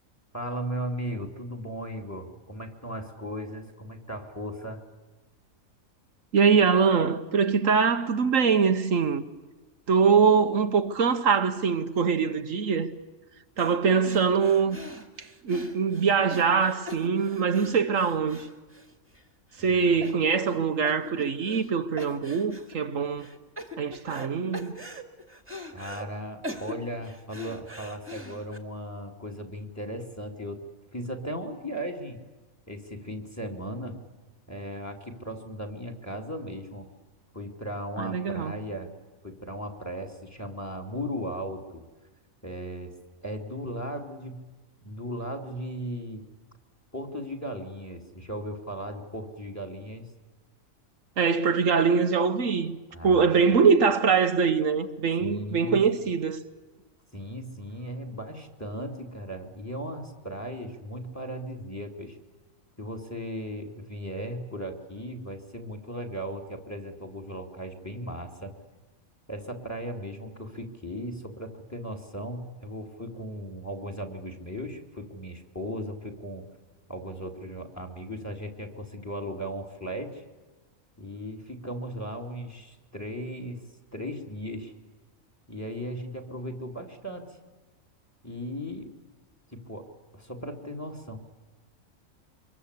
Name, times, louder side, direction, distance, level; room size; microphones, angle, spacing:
voice 1, 0.3-4.8 19.6-20.0 25.7-30.6 30.9-32.2 32.7-34.0 34.5-36.9 37.3-38.9 39.2-41.8 42.4-43.0 43.2-44.4 44.8-46.2 46.9-50.1 52.9-53.5 55.2-55.8 57.1-62.2 62.8-68.5 69.3-76.5 76.9-80.2 81.0-83.6 83.9-84.7 85.5-87.4 88.2-88.9 89.5-91.2, equal, 10° left, 2.9 m, -37 dB
voice 2, 6.3-9.2 9.9-12.9 13.6-14.8 15.2-18.5 19.6-23.3 23.8-24.8 38.0-38.6 51.2-52.8 53.0-56.4, right 5 dB, 70° right, 1.4 m, -23 dB
sound 1, 13.6-13.8 14.0-19.2 19.5-19.7 20.0-20.6 20.8-21.7 22.0-22.7 23.2-24.3 24.5-26.1 26.4-28.6, left 1 dB, 10° right, 2.1 m, -42 dB
25.5 x 22.5 x 8.4 m
omnidirectional pair, 1.4 m